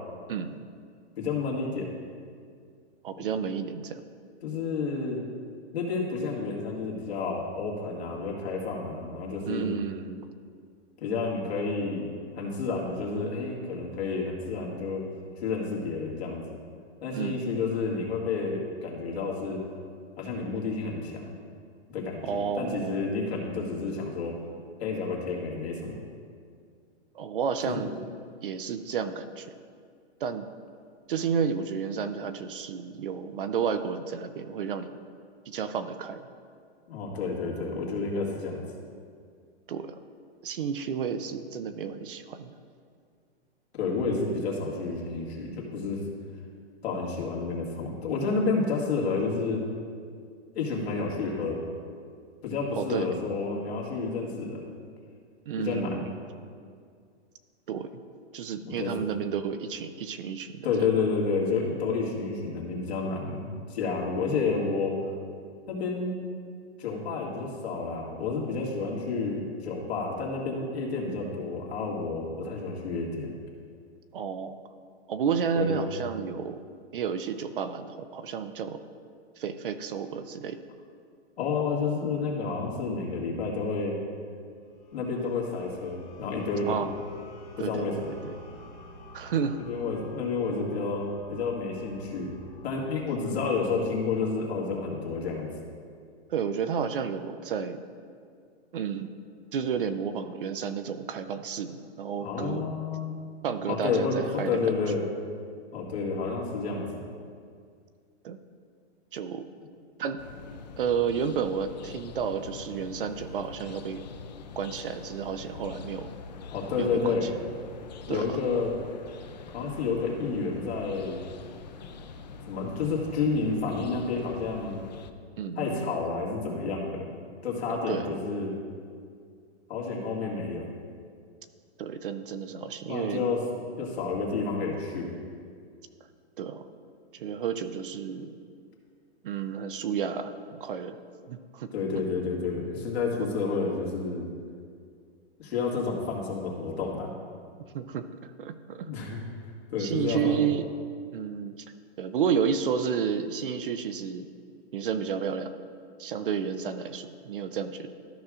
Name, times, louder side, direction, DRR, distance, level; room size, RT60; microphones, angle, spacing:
voice 1, 0.3-0.7 3.0-4.0 9.5-10.3 17.1-17.4 22.2-23.1 27.1-27.9 28.4-29.5 30.2-30.5 31.1-35.0 35.5-36.2 39.7-40.0 40.4-42.6 52.7-53.2 55.5-56.2 57.7-57.9 58.3-60.7 74.1-74.6 75.1-76.6 76.9-78.8 79.4-80.6 86.7-86.9 87.6-88.3 89.1-89.6 96.3-97.8 98.7-99.1 99.5-102.7 103.4-104.7 108.2-108.4 109.1-109.4 110.0-110.2 110.8-114.0 114.6-116.1 116.8-117.2 118.1-118.4 125.4-125.9 127.7-128.1 131.8-133.2 136.4-136.6 137.1-138.4 139.2-141.0 141.3-141.7 147.7-148.9 149.8-150.7 151.1-151.7 152.0-154.3 154.7-155.5 156.0-157.9, right 7 dB, 50° right, 10 dB, 0.5 m, -31 dB
voice 2, 1.2-1.9 3.2-3.3 4.4-5.2 5.7-9.8 11.0-12.1 12.3-15.1 15.4-16.4 17.0-19.6 20.2-21.3 21.9-24.4 24.8-26.0 27.6-28.0 36.9-38.6 43.7-46.0 46.8-49.7 50.5-51.7 52.4-54.7 55.6-56.0 58.6-59.0 60.6-65.0 65.7-66.1 66.8-73.3 75.6-75.8 81.4-84.0 84.9-86.8 87.6-88.1 89.6-92.4 92.6-95.5 102.2-103.2 103.7-105.1 105.7-107.0 116.5-117.3 118.1-118.8 119.5-121.2 122.5-124.8 125.6-127.1 127.4-128.5 129.7-130.7 132.9-135.1 141.7-144.3 145.4-147.1 148.9-149.2 149.7-150.4, left 4 dB, 65° left, -2 dB, 2.0 m, -30 dB
sound 1, 84.5-93.8, equal, 20° left, 1.0 m, -49 dB
sound 2, 110.2-125.1, left 5 dB, 40° left, 0.4 m, -44 dB
13.5 x 6.2 x 2.4 m, 2.1 s
hypercardioid pair, 165°, 34 cm